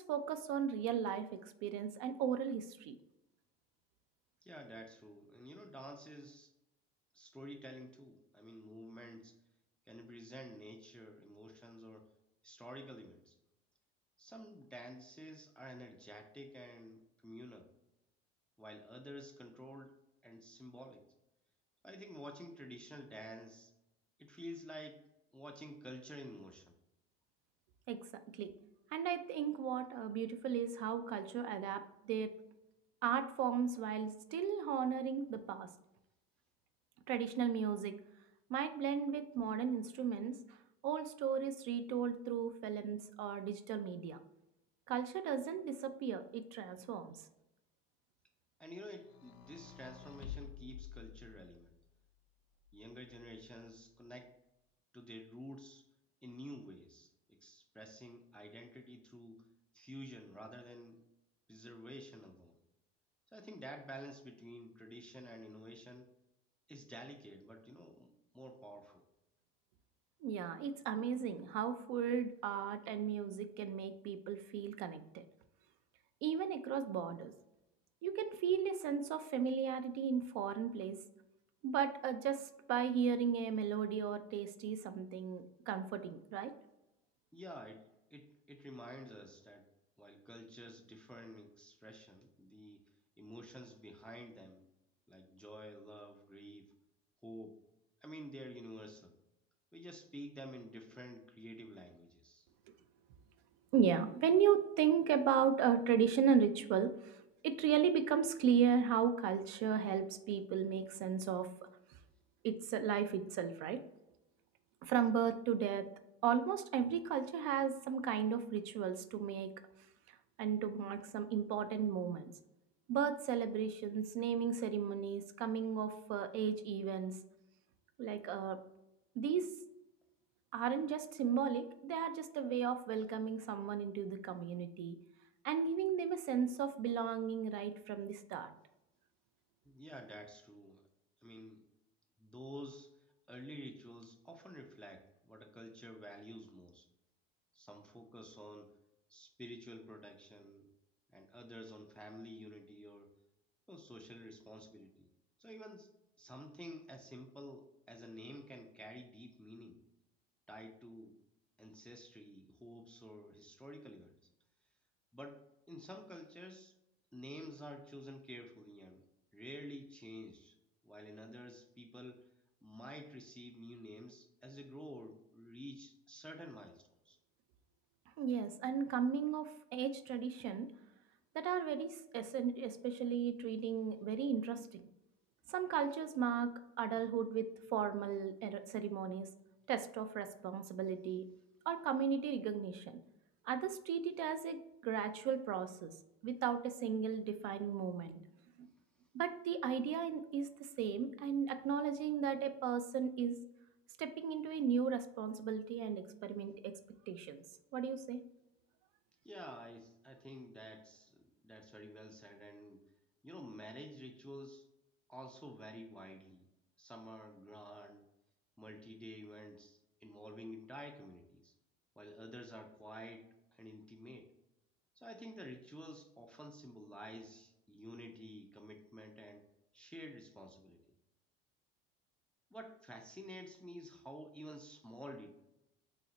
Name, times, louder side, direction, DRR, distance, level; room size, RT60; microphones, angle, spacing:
voice 1, 0.0-2.9 27.9-28.5 28.9-32.3 33.0-35.7 37.1-38.0 38.5-40.6 40.8-44.2 44.9-47.2 70.2-75.2 76.2-77.3 78.0-81.0 81.6-86.5 103.7-111.5 112.4-113.8 114.8-115.9 116.2-119.5 120.4-122.3 122.9-127.2 128.0-128.6 129.2-129.5 130.5-135.0 135.4-138.5 178.2-180.7 181.3-184.9 185.5-189.3 189.7-191.3 191.7-193.0 193.4-195.9 196.2-198.2 198.6-198.7 199.1-203.4 204.0-206.8 207.1-207.4 207.7-208.2, right 8 dB, 65° right, 10 dB, 0.4 m, -35 dB
voice 2, 4.4-6.5 7.1-9.4 9.9-12.1 12.4-13.4 14.2-17.7 18.6-21.1 21.8-23.7 24.2-25.1 25.3-26.7 48.6-51.7 52.7-54.3 54.9-55.9 56.2-59.5 59.7-61.0 61.5-62.6 63.3-66.1 66.7-69.1 87.3-89.7 90.0-92.8 93.2-94.7 95.1-96.7 97.2-97.6 98.0-99.2 99.7-102.5 139.6-140.9 141.2-141.7 142.2-146.9 147.5-148.7 149.1-150.7 151.1-153.1 153.7-155.1 155.4-159.8 160.5-161.1 161.6-164.2 165.1-166.7 167.1-169.0 169.3-170.6 170.8-172.3 172.6-177.2 187.0-187.1 209.2-212.8 213.2-214.7 215.1-216.5 216.8-218.0 218.6-221.5 222.0-224.3 225.0-229.5 229.7-230.8 232.5-235.3, equal, 5° left, 3 dB, 0.3 m, -51 dB
sound 1, 49.0-51.8 52.7-53.6, left 9 dB, 90° left, 0.5 m, -51 dB
4.0 x 2.0 x 3.8 m, 0.87 s
hypercardioid pair, 85°, 30 cm